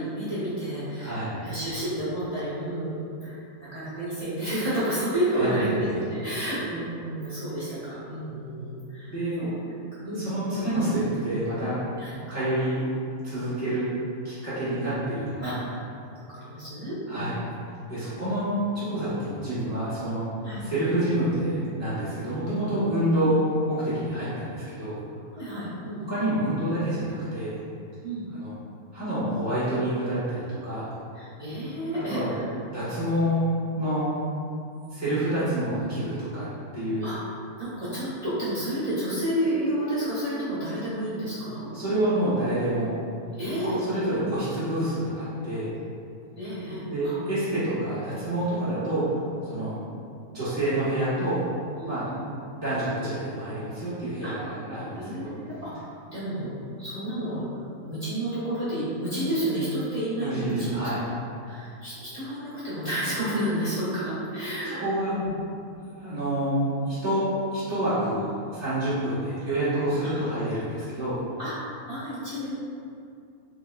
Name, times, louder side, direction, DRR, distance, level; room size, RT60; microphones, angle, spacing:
voice 1, 0.0-3.4 3.7-9.5 10.0-10.3 10.6-11.0 11.6-11.7 12.0-12.2 15.4-15.6 16.1-17.3 20.4-20.6 25.3-26.0 28.0-28.2 31.1-32.4 37.0-41.7 43.4-43.8 46.3-47.1 51.7-52.2 54.2-54.3 54.9-56.5 56.8-57.4 57.8-61.1 61.4-65.3 70.0-70.1 71.4-71.5 71.9-72.5, right 1 dB, 25° right, -14 dB, 1.2 m, -31 dB
voice 2, 1.0-1.4 5.3-6.0 9.1-9.4 10.1-11.8 12.3-12.8 13.2-13.9 14.2-15.6 17.1-17.3 17.9-18.5 18.7-20.2 20.6-25.0 26.1-27.5 28.3-28.5 28.9-30.9 32.1-33.4 33.7-34.0 34.9-36.5 36.7-37.1 41.7-43.0 43.6-45.7 46.9-49.0 49.4-49.8 50.3-51.4 51.8-52.1 52.5-55.3 60.2-61.0 64.8-65.2 66.0-66.6 66.9-67.2 67.5-68.3 68.5-71.2, right 1 dB, 10° left, -14 dB, 1.0 m, -28 dB
3.5 x 3.4 x 2.4 m, 2.5 s
omnidirectional pair, 1.7 m